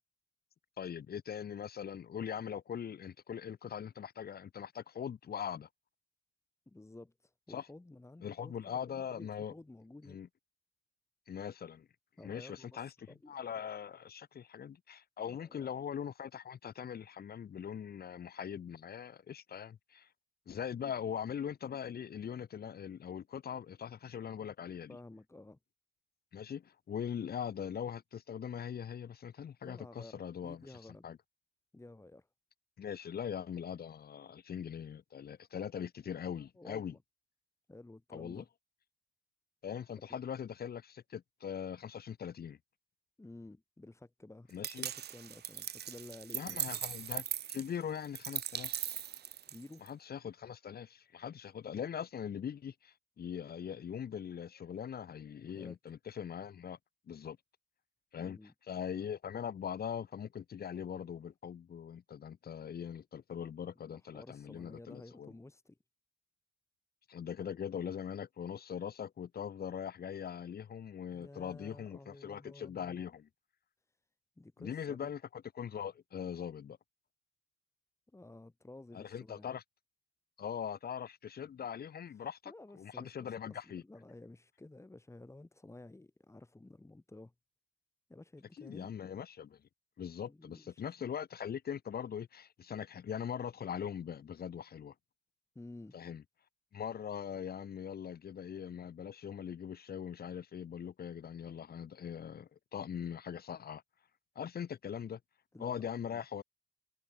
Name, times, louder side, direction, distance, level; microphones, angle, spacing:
voice 1, 0.8-5.7 7.5-7.7 8.2-9.5 10.1-10.3 11.3-11.9 12.2-20.1 20.5-25.0 26.3-30.7 31.0-31.2 32.8-37.0 38.1-38.4 39.6-42.6 44.5-44.9 46.3-48.8 49.8-56.8 57.1-57.4 58.1-58.4 58.7-65.3 67.1-73.3 74.6-76.8 78.9-79.6 80.4-82.5 82.8-83.8 88.6-89.6 90.0-94.9 95.9-96.2 96.7-103.8 104.4-105.2 105.6-106.4, left 8 dB, 50° left, 1.9 m, -41 dB
voice 2, 6.7-10.2 12.2-13.3 15.2-15.7 24.9-25.6 29.6-31.1 31.7-32.3 36.5-37.0 37.7-38.5 43.2-46.7 49.5-49.8 55.5-55.8 58.2-58.5 63.8-65.8 71.1-73.0 74.4-75.1 78.1-79.6 82.4-87.3 88.1-88.9 90.2-90.9 95.5-96.0 105.5-106.2, left 2 dB, 15° left, 3.5 m, -53 dB
sound 1, 44.6-49.9, right 10 dB, 55° right, 1.0 m, -39 dB
cardioid pair, 90°, 20 cm